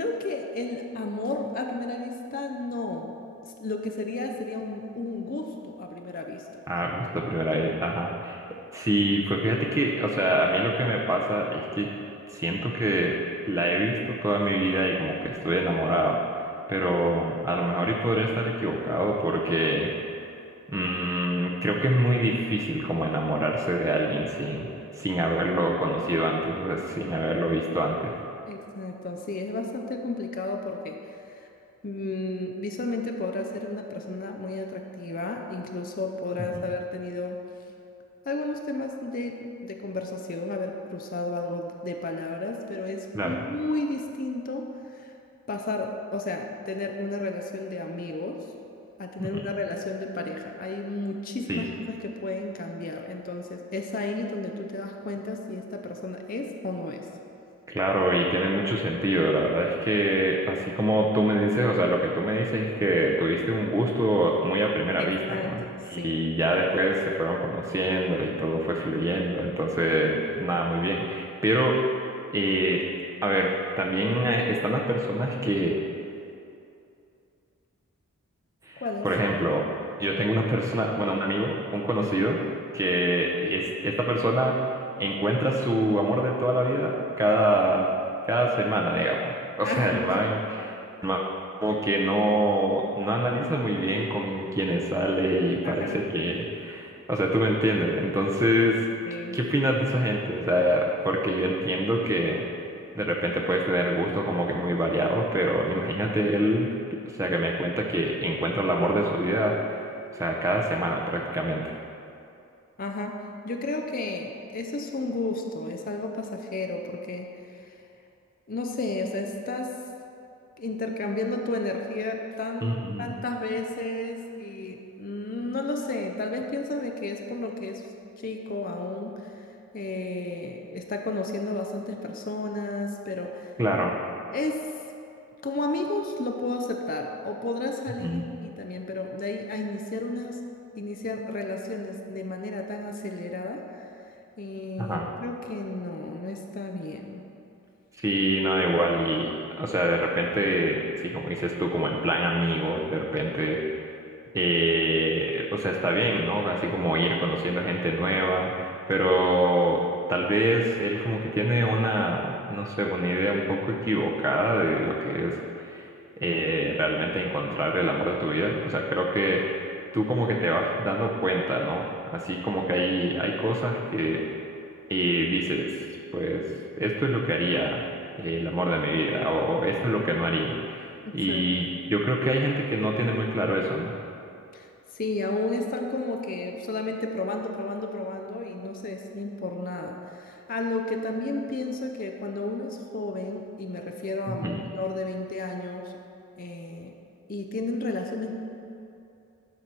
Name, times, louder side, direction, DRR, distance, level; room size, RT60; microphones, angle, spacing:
voice 1, 0.0-3.1 3.6-6.5 28.5-31.5 31.8-37.4 38.3-45.1 45.5-48.5 49.0-57.1 65.0-66.1 78.8-79.1 82.0-82.3 89.6-90.1 95.6-96.0 99.1-99.4 112.8-117.7 118.5-119.8 120.6-127.8 128.2-129.5 129.7-133.5 134.3-134.7 135.4-140.4 140.8-143.9 144.4-147.2 181.1-181.5 184.5-184.7 184.9-195.9 196.4-196.9 197.3-198.4, left 2 dB, 40° left, 4 dB, 0.5 m, -32 dB
voice 2, 6.7-8.4 8.7-11.9 12.3-13.2 13.5-16.4 16.7-19.9 20.7-24.7 25.0-28.1 43.1-43.4 49.2-49.4 51.5-51.7 57.7-65.6 65.9-71.8 72.3-72.8 73.2-75.8 78.7-79.7 80.0-82.4 82.7-87.9 88.3-90.7 91.0-91.2 91.6-98.9 99.3-102.4 102.9-106.7 107.1-109.8 110.1-111.8 122.6-123.1 133.6-133.9 138.0-138.2 144.8-145.1 148.0-149.3 149.6-153.6 154.3-159.8 160.1-165.9 166.2-169.6 169.9-174.2 174.9-175.9 176.1-176.4 176.8-177.8 178.2-183.9 194.3-194.6, right 1 dB, 15° right, 0 dB, 0.8 m, -25 dB
11.5 x 4.9 x 6.0 m, 2.6 s
head